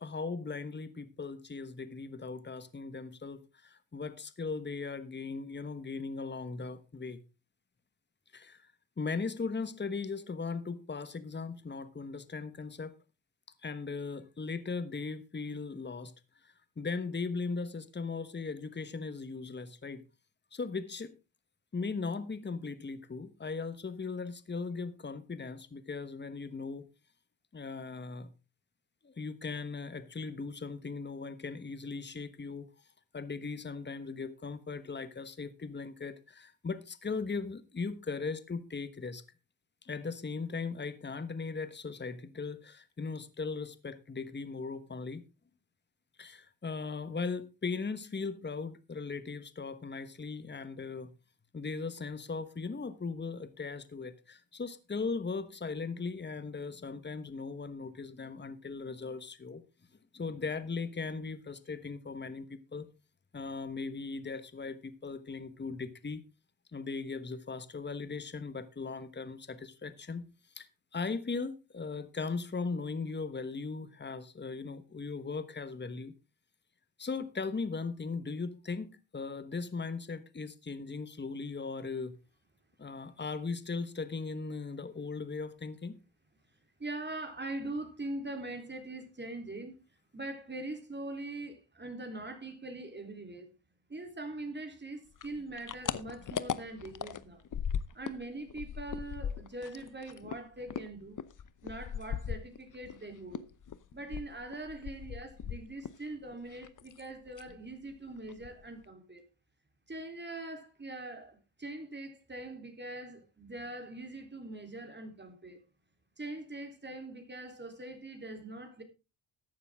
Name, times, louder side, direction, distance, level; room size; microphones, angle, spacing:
voice 1, 0.0-7.2 8.3-8.7 9.0-13.0 13.6-16.1 16.4-20.0 20.5-21.2 21.7-26.9 27.5-28.3 29.0-32.7 33.1-39.2 39.8-45.3 46.2-51.1 51.5-59.6 60.1-62.9 63.3-66.2 66.7-70.3 70.6-76.1 77.0-82.2 82.8-86.0, left 4 dB, 25° left, 1.3 m, -38 dB
voice 2, 86.8-89.8 90.1-93.5 93.9-97.4 97.9-101.2 101.6-103.5 103.9-109.2 109.9-115.6 116.2-118.8, right 2 dB, 20° right, 3.5 m, -42 dB
sound 1, 95.2-98.2 98.5-103.0 103.3-106.1 106.3-107.0 107.3-107.6 107.9-108.0 108.3-108.8, left 8 dB, 40° left, 0.8 m, -38 dB
14.0 x 9.5 x 3.6 m
cardioid pair, 75°, 47 cm